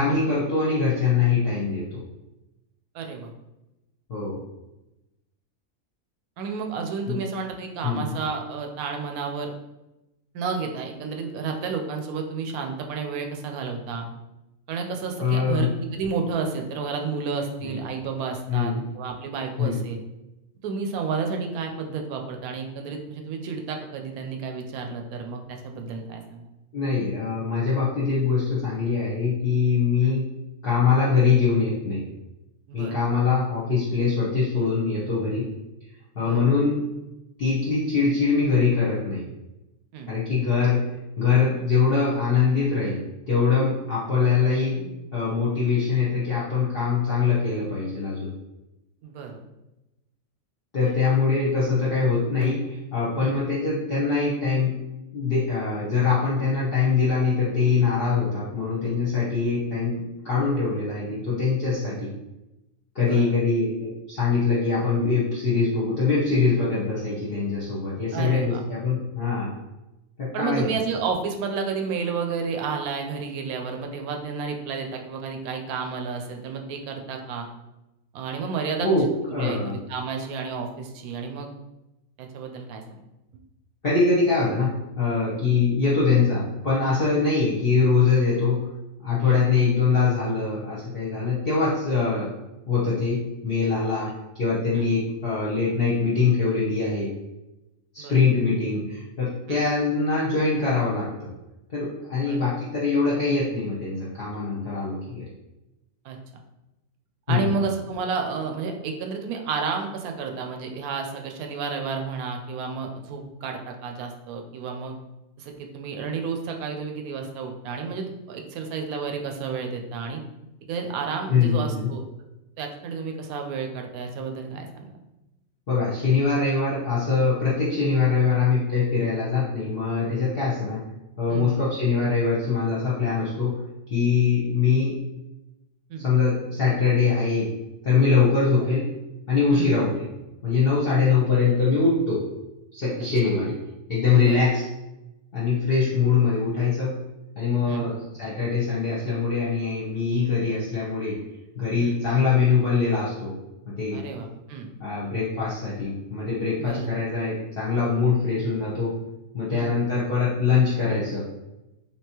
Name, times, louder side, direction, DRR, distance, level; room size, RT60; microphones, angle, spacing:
voice 1, 0.0-2.0 4.1-4.4 7.0-7.2 7.8-8.1 15.2-15.7 17.6-17.8 18.5-18.8 19.6-19.9 26.7-30.3 30.6-32.0 32.7-35.5 36.1-36.8 37.4-39.2 40.1-40.8 41.2-43.0 43.3-48.3 50.7-54.7 55.1-62.1 62.9-69.6 70.2-70.8 78.8-79.1 79.3-79.8 83.8-88.6 89.0-92.3 92.7-97.1 97.9-101.3 101.7-105.2 107.3-107.5 121.3-121.9 125.7-130.8 131.2-133.5 133.9-135.0 136.0-137.5 137.8-138.8 139.3-139.9 140.4-142.2 142.7-143.6 143.9-144.7 145.3-146.9 147.3-151.2 151.6-153.3 153.7-154.0 154.8-158.9 159.3-161.2, left 5 dB, 50° left, -7 dB, 0.8 m, -23 dB
voice 2, 2.9-3.3 6.4-9.5 10.3-14.1 14.7-20.0 20.6-26.5 30.0-30.1 32.7-32.9 36.2-36.4 39.9-40.1 49.0-49.4 53.2-53.4 63.0-63.2 68.1-68.6 70.3-77.5 78.1-81.5 82.2-83.0 89.2-89.4 94.7-94.8 98.0-98.2 99.5-99.6 102.3-102.4 106.0-106.2 107.3-115.0 115.4-120.2 120.7-122.0 122.6-124.9 131.3-131.6 135.9-136.1 138.5-138.6 139.5-139.8 144.2-144.4 147.7-147.9 151.8-152.0 153.9-154.7 156.6-156.9 159.5-159.7, right 5 dB, 80° right, 3 dB, 1.0 m, -31 dB
3.5 x 2.9 x 2.9 m, 0.96 s
omnidirectional pair, 1.5 m